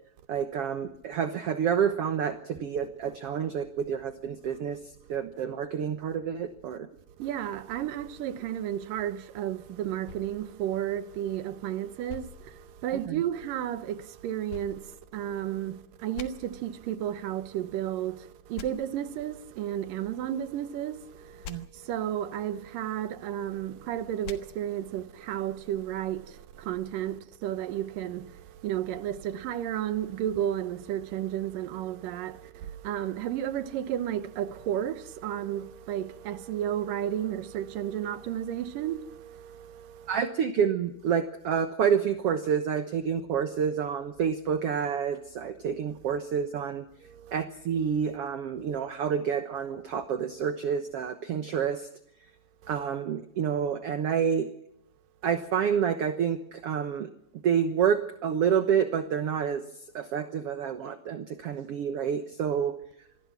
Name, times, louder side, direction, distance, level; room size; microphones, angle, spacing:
voice 1, 0.3-4.8 5.1-6.9 13.1-13.2 21.5-21.7 40.1-46.9 47.3-51.9 52.7-54.5 55.2-57.1 57.4-59.6 59.9-62.8, right 7 dB, 60° right, 1.8 m, -28 dB
voice 2, 7.2-40.2 45.4-45.5 47.0-47.4 52.6-52.7, right 11 dB, 85° right, 2.8 m, -33 dB
sound 1, 10.1-11.5 12.1-13.3 14.5-15.6 16.1-16.3 18.5-18.7 21.4-21.6 24.2-24.4, left 9 dB, 75° left, 3.0 m, -45 dB
27.0 x 21.0 x 6.1 m
omnidirectional pair, 3.8 m